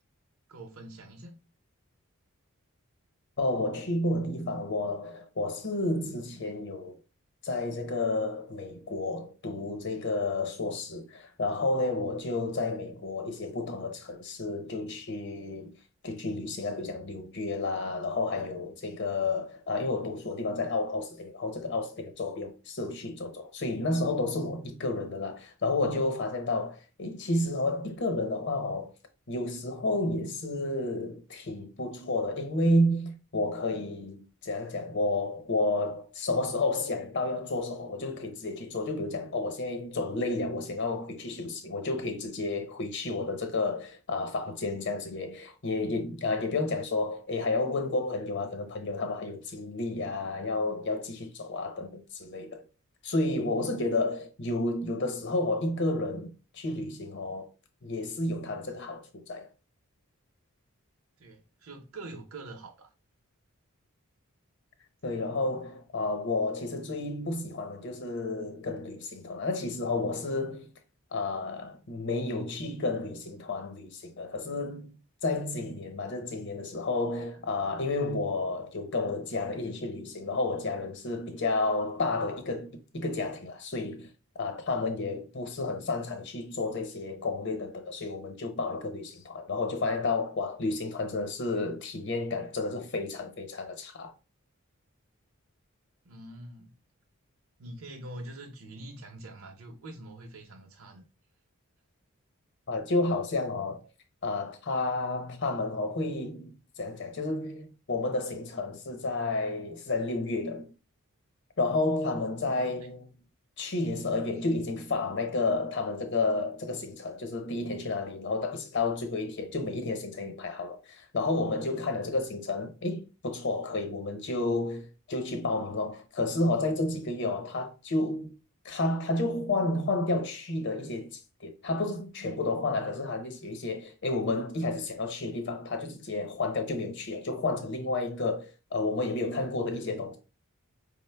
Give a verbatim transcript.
跟我分享一下。哦，我去过的地方，我我是之前有在这个美国读这个硕士，然后呢，我就在美国一些不同的城市就去就去旅行啊，比如讲纽约啦，然后还有这个啊、因为我读书的地方在奥奥斯汀，然后这个奥斯汀的周边我是有去走走，所以那时候都是我一个人的啦，然后我就发现到，诶，其实哦，一个人的话哦。有时候也是挺不错的，因为我可以怎样讲，我我什么时候想到要做什么，我就可以直接去做。就比如讲，哦，我现在走累了，我想要回去休息，我就可以直接回去我的这个啊、房间，这样子也也也啊、也不用讲说，诶，还要问过朋友啊，可能朋友他们还有精力啊，要要继续走啊等等之类的。所以我是觉得有有的时候我一个人去旅行哦。也是有它的这个好处在。对，就各有各的好吧。对，然后呃，我其实最不喜欢的就是跟旅行团。那其实哦，我是呃没有去跟旅行团旅行的，可是在今年吧，就是今年的时候，啊、因为我有跟我的家人一起去旅行，然后我家人是比较大的一个一个家庭啦，所以啊、他们也不是很擅长去做这些攻略等等的，所以我们就报一个旅行团，然后就发现到哇，旅行团真的是体验感真的是非常非常的差。嗯，你可以跟我就是举例讲讲嘛，就为什么会非常的差呢？啊，就好像哦，啊，他他们哦会怎样讲？就是我们的行程是在是在六月的，然后他们在去年十二月就已经发那个他们这个这个行程，就是第一天去哪里，然后到一直到最后一天，就每一天行程已经排好了。然后我们就看了这个行程，诶，不错，可以，我们就就去报名了。可是哦，在这几个月哦，他就他他就换换掉去的一些景点，他不是全部都换了，可是他就是有一些，诶，我们一开始想要去的地方，他就直接换掉，就没有去了，就换成另外一个呃，我们也没有看过的一些东西。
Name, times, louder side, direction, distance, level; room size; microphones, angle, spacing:
voice 1, 0.5-1.4 61.2-62.9 96.0-96.7 97.6-101.0 112.8-112.9, right 2 dB, 65° right, 0.6 m, -44 dB
voice 2, 3.4-7.0 7.4-15.7 16.0-28.9 29.3-52.6 53.0-57.5 57.8-59.5 65.0-70.7 71.1-84.1 84.4-94.1 102.7-103.8 104.2-110.7 111.6-113.1 113.6-128.3 128.6-140.2, left 2 dB, 50° left, 0.8 m, -31 dB
4.9 x 2.1 x 3.3 m
head